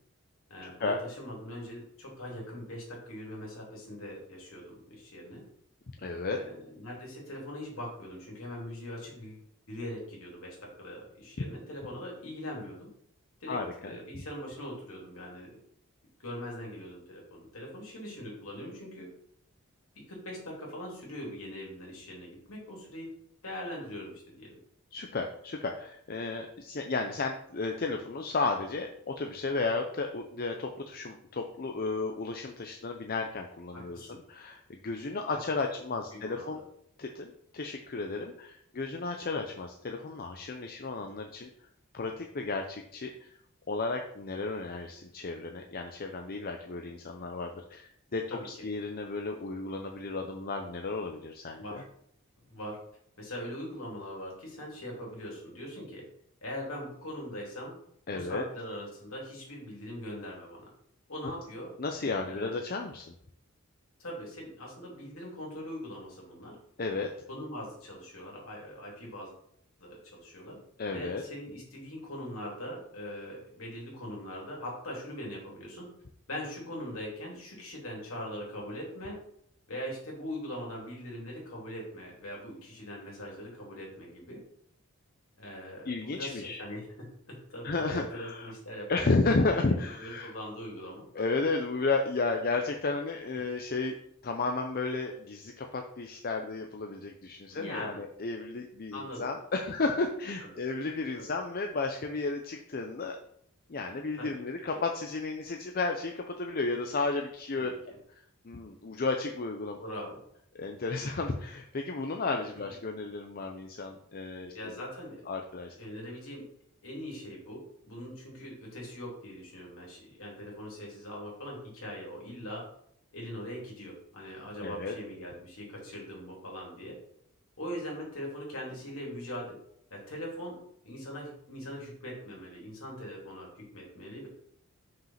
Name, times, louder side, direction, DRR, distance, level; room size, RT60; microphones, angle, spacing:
voice 1, 0.5-5.4 6.3-12.9 13.4-15.5 16.2-19.1 20.1-23.1 23.4-24.6 33.7-34.2 35.3-35.4 36.1-36.5 48.3-48.5 51.6-51.8 52.4-52.8 53.2-56.0 56.4-57.7 58.1-60.7 61.1-61.7 62.3-62.5 64.0-66.5 67.3-69.3 69.8-70.5 70.9-75.9 76.3-79.2 79.7-84.4 85.4-89.3 89.9-91.0 97.5-98.0 98.9-99.2 100.4-100.5 101.1-101.3 104.2-104.4 107.6-107.7 109.8-110.2 114.5-115.1 115.7-116.4 116.8-122.6 123.1-127.0 127.6-129.6 129.9-130.5 130.8-134.3, equal, 65° left, -3 dB, 3.2 m, -41 dB
voice 2, 6.0-6.4 13.5-14.0 24.9-36.6 37.0-41.5 41.9-43.4 43.7-51.8 58.1-58.4 61.8-63.1 66.8-67.1 70.8-71.2 85.8-86.6 87.6-88.5 88.9-90.3 91.1-94.0 94.2-103.2 103.7-107.7 108.4-109.8 110.6-114.7 115.3-115.7 124.6-124.9, left 3 dB, 40° left, 3 dB, 0.6 m, -33 dB
6.1 x 5.1 x 5.7 m, 0.71 s
head